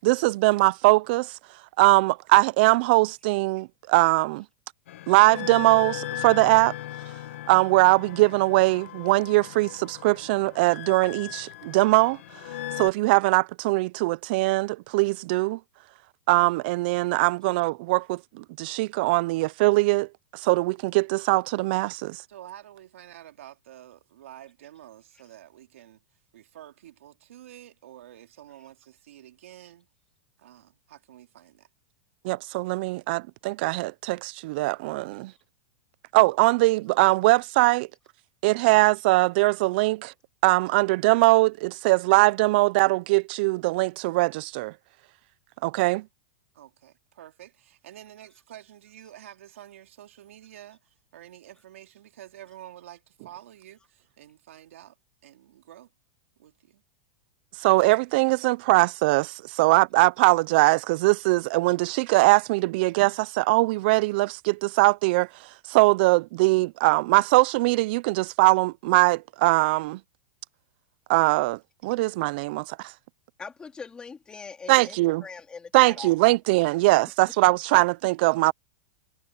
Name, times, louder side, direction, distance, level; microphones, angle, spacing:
voice 1, 0.0-1.4 1.8-4.4 5.1-6.7 7.5-12.2 12.8-15.6 16.3-22.2 32.2-35.3 36.1-37.9 38.4-40.1 40.4-44.7 45.6-46.0 57.6-65.3 65.7-70.0 71.1-72.9 74.7-75.2 75.7-78.5, right 22 dB, 50° right, 0.4 m, -21 dB
sound 1, 4.9-12.9, left 14 dB, 75° left, 1.2 m, -38 dB
voice 2, 22.3-26.0 26.3-29.9 30.4-31.7 46.5-54.9 55.2-55.9 56.4-56.8, right 12 dB, 80° right, 3.4 m, -48 dB
voice 3, 73.4-76.1, left 5 dB, 10° left, 3.6 m, -41 dB
supercardioid pair, 155°, 7 cm